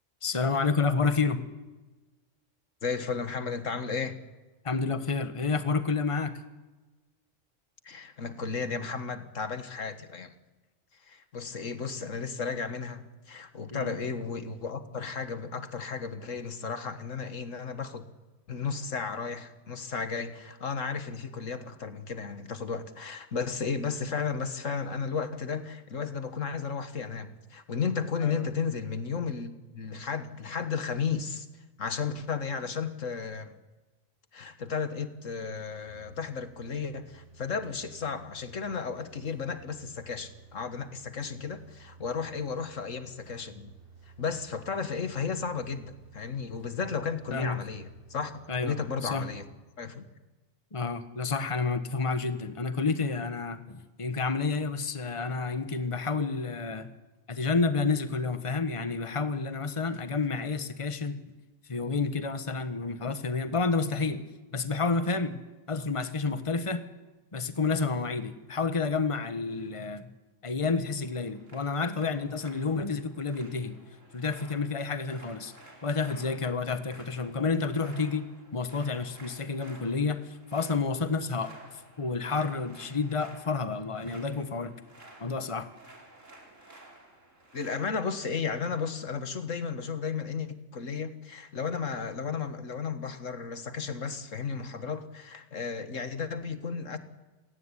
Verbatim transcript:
السلام عليكم، اخبارك كيرو؟ زي الفل يا محمد، انت عامل ايه؟ الحمد لله بخير. ايه اخبار الكليه معاك؟ انا الكليه دي يا محمد تعباني في حياتي الايام دي. بص ايه بص انا لسه راجع منها وبتاع ده ايه و- واكتر حاجه اكتر حاجه بتضايقني الصراحه ان انا ايه ان انا باخد نص ساعه رايح نص ساعه جاي. اه انا عارف ان في كليات اكتر من كده يعني بتاخد وقت. بس ايه بس فعلا بس فعلا انا الوقت ده الوقت ده بكون عايز اروح فيه انام. وان انت كون ان انت ايوه. تنزل من يوم ال- الحد لحد الخميس عشان بتاع ده ايه علشان تبتدي ايه ت- تحضر الكليه. فده شيء صعب، عشان كده انا اوقات كتير بنقي بس السكاشن، اقعد انقي السكاشن كده واروح ايه واروح في ايام السكاشن. بس فبتعرف ايه فهي صعبه جدا فاهمني، وبالذات لو كانت كليه فاهمك. عمليه. صح كليتك ايوه برضو صح. عمليه؟ طيب. اه لا صح، انا متفق معاك جدا. انا كليتي انا يمكن عمليه هي، بس آه، انا يمكن بحاول آه، اتجنب لا انزل كل يوم، فاهم يعني؟ بحاول ان انا مثلا اجمع اي سكاشن في يومين كده، مثلا محاضرات في يومين. طبعا ده مستحيل، بس بحاول ما فاهم ادخل مع سكاشن مختلفه بس تكون مناسبه مع مواعيدي. بحاول كده اجمع الايام بتحس قليله. وانا معاك طبيعي ان انت اصلا اليوم اللي بتنزل فيه الكليه بينتهي، مش بتعرف تعمل فيه اي حاجه ثانيه خالص. ولا تعرف تذاكر ولا تعرف تاكل وتشرب، وكمان انت بتروح وتيجي مواصلات، يعني مش مش ساكن جنب الكليه، فاصلا المواصلات نفسها والحر الشديد ده فرهبه. الله يعني الله يكون في عونك، موضوع صعب. للامانه بص ايه يعني انا بص انا بشوف دايما بشوف دايما ان الكليه، لو انا ما لو انا ما لو انا بحضر السكاشن بس فاهمني محاضرات. آه يعني ده بيكون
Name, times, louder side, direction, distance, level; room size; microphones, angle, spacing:
voice 1, 0.2-1.4 4.6-6.3 13.7-14.0 28.2-28.5 47.3-47.6 48.5-49.3 50.7-56.9 57.3-61.2 61.7-64.2 64.5-65.4 65.7-66.9 67.3-70.1 70.4-73.8 74.1-75.5 75.8-81.6 82.0-84.7 85.2-85.7, left 4 dB, 25° left, 1.4 m, -30 dB
voice 2, 2.8-4.2 7.9-10.3 11.1-18.0 18.5-31.5 31.8-33.5 34.3-43.7 44.2-48.3 48.6-49.4 49.8-50.0 87.5-97.0, left 5 dB, 80° left, 2.0 m, -34 dB
sound 1, 35.8-49.5, right 5 dB, 45° right, 7.4 m, -55 dB
sound 2, 70.9-88.0, right 2 dB, 80° right, 4.9 m, -53 dB
27.5 x 17.5 x 10.0 m
omnidirectional pair, 1.3 m